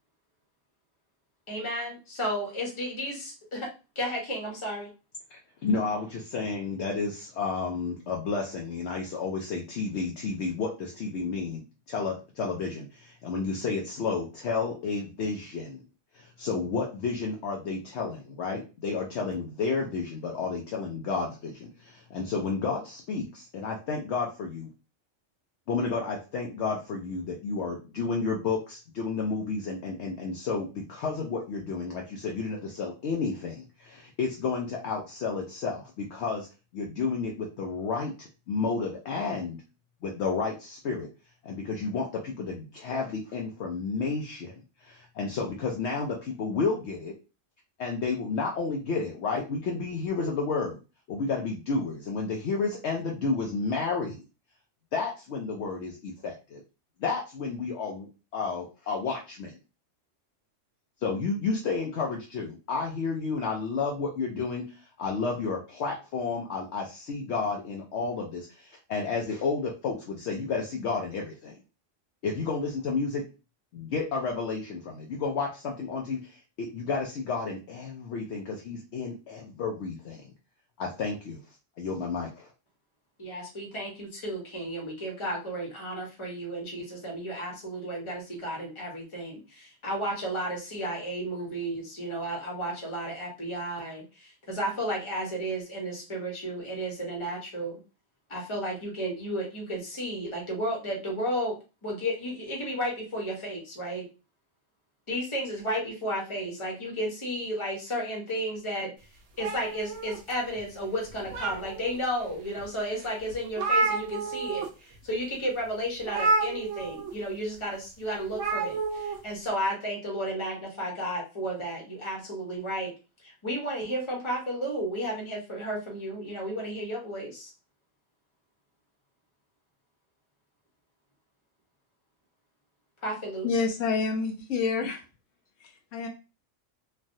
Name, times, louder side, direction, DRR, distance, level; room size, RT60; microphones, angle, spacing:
voice 1, 1.5-3.7 3.9-4.9 83.2-97.8 98.3-101.6 101.8-104.1 105.1-108.9 109.4-122.9 123.2-127.5 133.0-133.5, equal, 25° left, -1 dB, 0.9 m, -33 dB
voice 2, 5.6-15.8 16.1-24.7 25.7-36.5 36.7-39.6 40.0-41.1 41.4-44.5 44.8-47.1 47.8-50.8 51.1-54.2 54.9-56.6 57.0-59.6 61.0-71.6 72.2-73.2 73.7-80.3 80.8-81.4 81.8-82.5, left 4 dB, 70° left, 0 dB, 0.8 m, -31 dB
sound 1, 109.4-110.6 111.1-112.0 112.6-112.7 113.0-113.1 113.3-114.7 114.9-115.2 116.1-117.1 118.3-119.2, right 3 dB, 75° right, 1.0 m, -29 dB
voice 3, 133.4-135.0 135.6-136.1, left 5 dB, 85° left, 3 dB, 1.0 m, -28 dB
3.1 x 2.3 x 2.6 m, 0.31 s
omnidirectional pair, 1.3 m